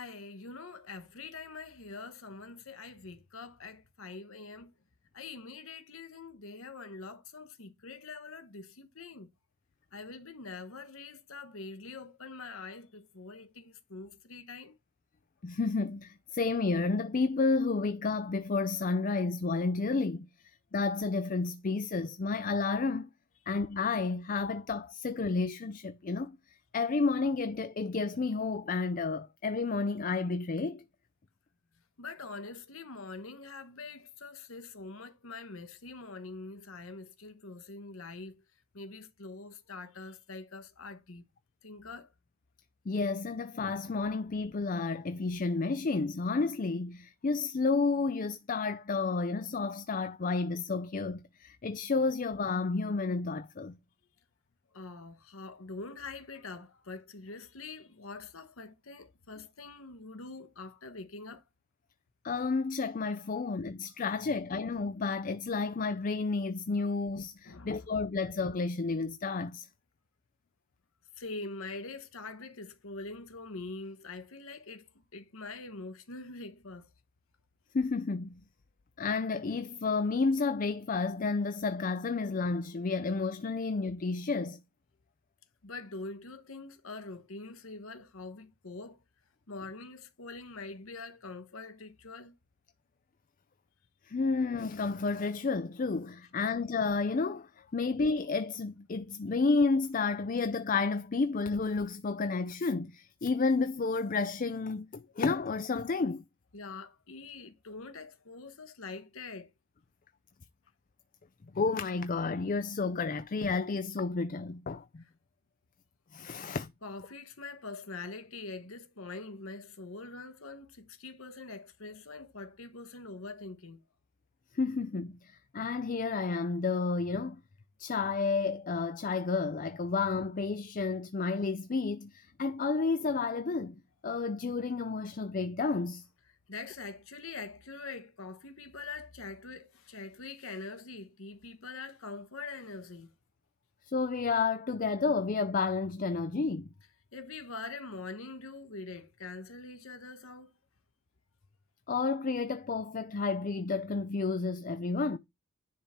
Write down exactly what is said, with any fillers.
I, you know, every time I hear someone say I wake up at five a m, I immediately think they have unlocked some secret level of discipline. I will be never raised or barely open my eyes before hitting snooze three times. Same here. And the people who wake up before sunrise voluntarily, that's a different species. My alarm and I have a toxic relationship, you know. Every morning it, it gives me hope, and uh, every morning I betray it. But honestly, morning habits just say so much. My messy morning means I am still processing life. Maybe slow starters like us are deep thinker. Yes, and the fast morning people are efficient machines. Honestly, you slow, you start, uh, you know, soft start vibe is so cute. It shows you're warm, human, and thoughtful. Uh, how, don't hype it up. But seriously, what's the first thing, first thing you do after waking up? Um, check my phone. It's tragic, I know, but it's like my brain needs news before blood circulation even starts. Same, my day start with scrolling through memes. I feel like it's it my emotional breakfast. And if uh, memes are breakfast, then the sarcasm is lunch. We are emotionally nutritious. But don't you think our routines reveal how we cope? Morning scrolling might be our comfort ritual. Hmm, comfort ritual, true. And uh, you know, maybe it's it means that we are the kind of people who looks for connection even before brushing, you know, or something. Yeah, e don't expose us like that. Oh my God, you're so correct. Reality is so brutal. Coffee is my personality. At this point, my soul runs on sixty percent espresso and forty percent overthinking. And here I am, the you know, chai uh, chai girl, like a warm, patient, mildly sweet, and always available uh, during emotional breakdowns. That's actually accurate. Coffee people are Chatwick, Chatwick energy. Tea people are comfort energy. So we are together. We are balanced energy. If we were a morning dew, we'd cancel each other's out. Or create a perfect hybrid that confuses everyone.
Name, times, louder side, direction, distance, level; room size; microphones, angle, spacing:
voice 1, 0.0-4.7 5.1-9.3 9.9-14.8 32.0-38.4 38.7-41.2 41.6-42.1 54.7-61.4 64.3-64.4 67.4-67.9 71.2-76.9 85.6-89.0 89.5-92.3 106.5-109.5 116.8-123.8 136.5-143.1 147.1-150.5, left 3 dB, 75° left, 1.1 m, -44 dB
voice 2, 15.4-20.3 20.7-23.1 23.5-26.3 26.7-30.8 42.9-53.8 62.2-69.7 77.7-78.3 79.0-84.6 94.1-106.2 111.5-115.0 116.1-116.7 124.6-125.1 125.5-127.4 127.8-136.0 143.9-146.7 151.9-155.2, left 4 dB, 40° left, 0.4 m, -31 dB
10.0 x 3.7 x 4.2 m
head